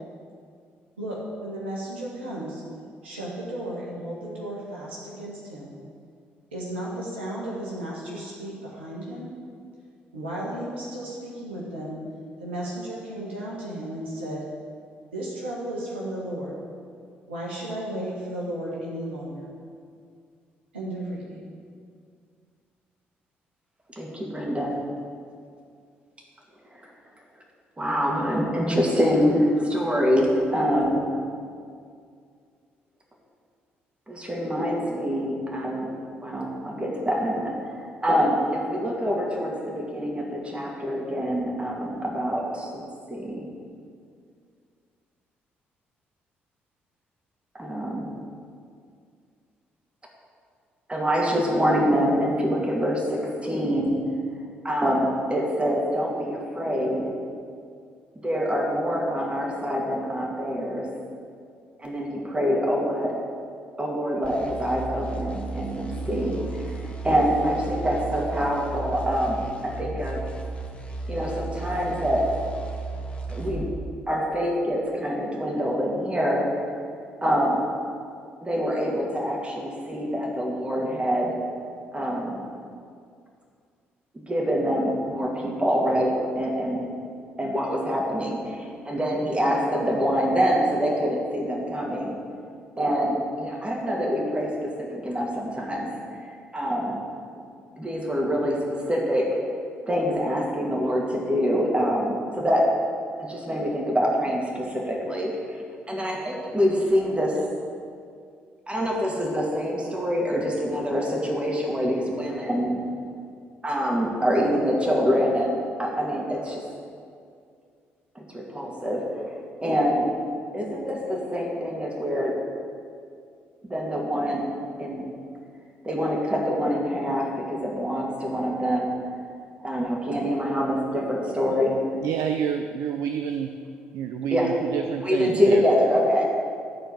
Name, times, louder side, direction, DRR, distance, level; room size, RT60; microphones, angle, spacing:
voice 1, 1.0-2.6 3.0-5.7 6.5-9.3 10.1-12.0 12.4-14.4 15.1-16.5 17.3-19.5 20.7-21.4, right 1 dB, 85° right, -5 dB, 1.6 m, -34 dB
voice 2, 23.9-24.8 26.8-26.9 27.8-31.1 34.1-35.9 36.2-37.6 38.0-42.8 43.1-43.5 47.6-48.1 50.9-54.0 54.6-57.1 58.2-60.9 61.8-63.2 63.8-70.2 71.1-72.3 73.3-73.6 74.1-76.5 77.2-77.6 78.4-81.4 81.9-82.4 84.3-86.8 87.4-92.2 92.8-95.9 96.5-96.9 97.8-99.4 99.8-102.7 103.2-107.4 108.7-112.7 113.6-116.6 118.2-119.0 119.6-120.1 120.5-122.3 123.6-124.5 124.8-125.0 125.8-129.0 129.6-131.8 134.3-134.5 135.0-136.2, equal, 20° right, -2 dB, 2.3 m, -25 dB
sound 1, 64.2-73.7, right 3 dB, 20° left, 1.8 m, -34 dB
voice 3, 132.0-133.5 133.9-135.6, right 8 dB, 60° right, 7 dB, 0.4 m, -28 dB
11.0 x 4.5 x 7.3 m, 2.3 s
figure-of-eight pair, 45°, 6 cm